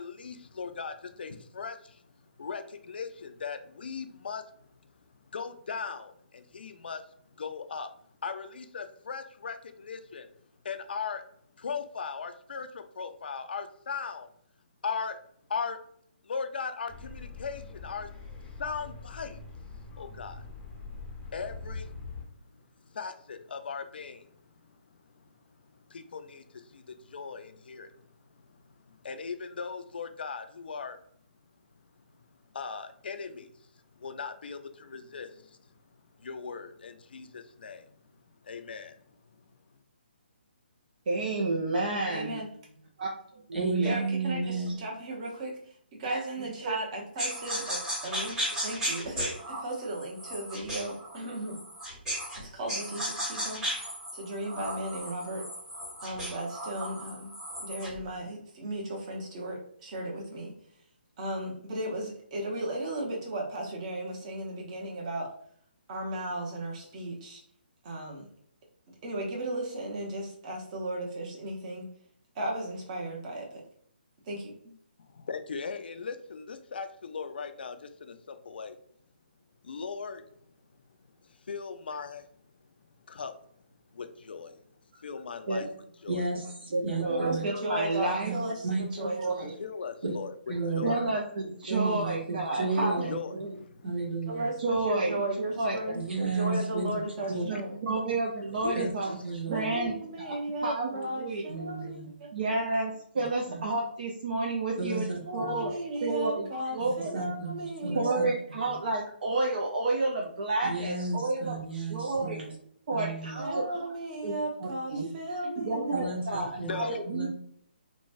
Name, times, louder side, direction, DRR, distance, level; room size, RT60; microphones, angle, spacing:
voice 1, 0.0-2.0 2.4-4.4 5.3-7.0 7.4-7.9 8.2-10.3 10.6-11.2 11.6-14.3 14.8-15.2 15.5-15.8 16.2-18.1 18.6-19.4 20.0-20.4 21.3-21.9 22.9-24.2 25.9-27.9 28.5-28.6 28.9-31.0 32.5-33.5 34.0-35.6 36.2-37.9 38.4-39.0 75.1-78.8 79.6-80.2 81.5-82.3 83.1-83.3 83.9-84.6 85.0-85.7 86.0-86.3 89.6-90.3 90.7-91.0 92.8-93.9 98.0-98.1 98.5-98.9 116.4-117.0, left 5 dB, 65° left, 8 dB, 0.4 m, -38 dB
sound 1, 16.9-22.2, left 4 dB, 15° left, 0.6 m, -43 dB
voice 2, 41.1-42.4 43.0-43.1 43.5-44.0 46.1-46.8 85.5-85.7 86.7-88.3 89.0-89.5 90.8-93.6 94.6-95.2 95.6-95.8 97.5-99.1 99.5-101.4 102.3-105.7 106.0-106.5 106.7-107.1 107.9-112.4 112.9-113.7 114.2-114.3 114.6-115.1 115.6-117.3, right 2 dB, 55° right, -1 dB, 0.5 m, -31 dB
voice 3, 41.9-42.5 43.8-51.6 52.4-53.6 54.1-55.5 56.0-57.3 57.6-60.5 61.2-65.3 65.9-67.4 67.8-68.3 69.0-71.9 72.3-73.6 74.2-74.7 87.1-89.5 94.3-97.8 99.5-102.5 105.3-108.3 113.3-116.2, right 1 dB, 35° right, -2 dB, 0.9 m, -35 dB
voice 4, 43.5-44.8 86.1-87.4 88.2-88.4 88.6-88.8 90.0-90.1 90.5-90.9 91.7-93.1 93.8-94.5 95.9-97.0 97.3-97.4 98.7-98.9 99.2-99.7 101.5-102.1 103.2-103.6 104.8-105.7 106.8-108.3 108.6-108.8 110.6-112.5 112.9-113.5 115.9-117.3, right 3 dB, 80° right, -1 dB, 1.1 m, -33 dB
sound 2, 47.2-52.4 52.7-58.0, equal, 10° right, 1.0 m, -35 dB
3.0 x 2.2 x 2.6 m, 0.64 s
figure-of-eight pair, 140°, 6 cm